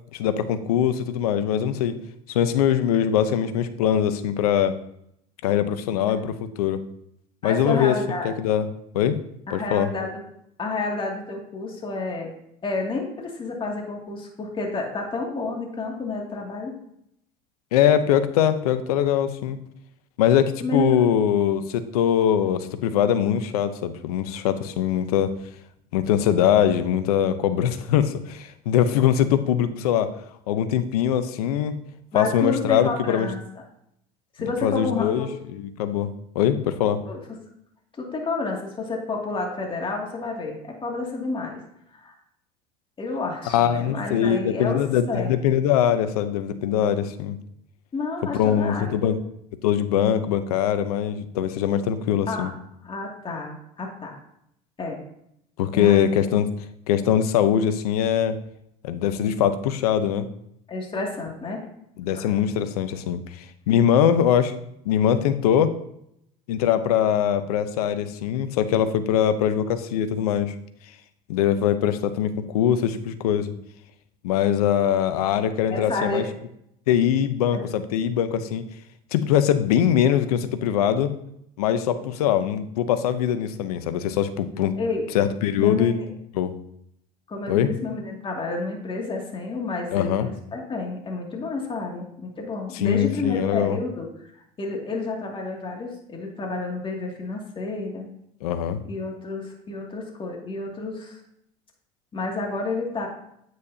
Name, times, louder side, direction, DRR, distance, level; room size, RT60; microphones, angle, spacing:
voice 1, 0.1-1.9 2.3-4.7 5.4-6.8 7.4-7.9 8.2-8.7 8.9-9.2 9.5-9.9 17.7-19.6 20.2-25.3 25.9-30.1 30.5-31.7 32.1-33.3 34.6-37.0 43.5-47.4 48.3-49.1 49.6-52.5 55.6-56.5 56.9-58.3 58.8-60.3 62.0-64.5 64.8-65.7 66.5-70.5 71.3-73.5 74.2-76.2 76.9-78.6 79.1-81.1 81.6-84.8 85.1-85.9 86.3-86.5 87.5-87.7 89.9-90.3 92.7-93.8 98.4-98.8, left 9 dB, 85° left, 11 dB, 0.8 m, -22 dB
voice 2, 7.4-8.3 9.5-10.1 10.6-12.3 12.6-16.8 20.6-21.0 32.1-33.4 34.4-35.3 37.1-37.2 38.0-41.6 41.9-42.1 43.0-44.8 45.1-45.3 47.9-48.9 52.3-52.5 52.8-54.2 54.8-55.0 55.7-56.0 60.7-61.6 62.1-62.4 75.7-76.2 77.5-77.6 84.8-85.1 85.6-86.1 87.3-94.1 94.6-98.1 98.8-101.2 102.1-103.1, left 3 dB, 25° left, 0 dB, 2.4 m, -30 dB
9.6 x 8.8 x 2.8 m, 0.75 s
hypercardioid pair, 85°, 19 cm